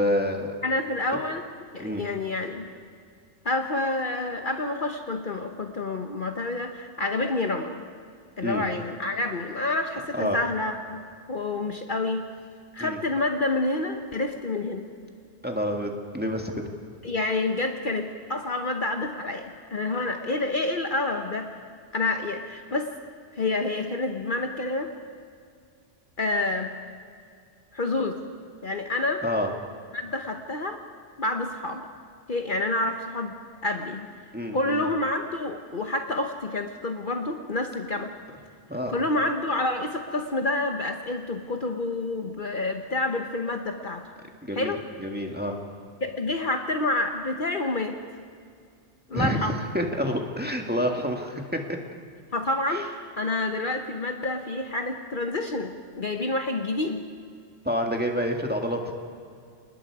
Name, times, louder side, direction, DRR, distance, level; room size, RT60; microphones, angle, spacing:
voice 1, 0.0-0.5 1.8-2.1 8.4-8.7 10.1-10.4 12.8-13.0 15.4-16.5 29.2-29.5 34.3-34.9 38.7-38.9 44.4-45.6 49.1-51.8 57.7-58.8, equal, 10° right, 2 dB, 1.9 m, -28 dB
voice 2, 0.6-1.4 1.7-2.7 3.4-7.8 8.4-11.0 11.3-12.2 12.7-14.9 17.0-21.5 21.9-22.9 23.3-24.9 26.2-26.7 27.7-28.2 28.6-29.2 29.9-30.8 31.2-31.8 32.3-33.4 33.6-34.1 34.5-38.1 38.9-44.0 44.5-44.8 46.0-48.0 49.1-49.6 52.3-57.0, left 2 dB, 45° left, 5 dB, 1.1 m, -28 dB
28.0 x 20.0 x 4.8 m, 2.3 s
omnidirectional pair, 1.2 m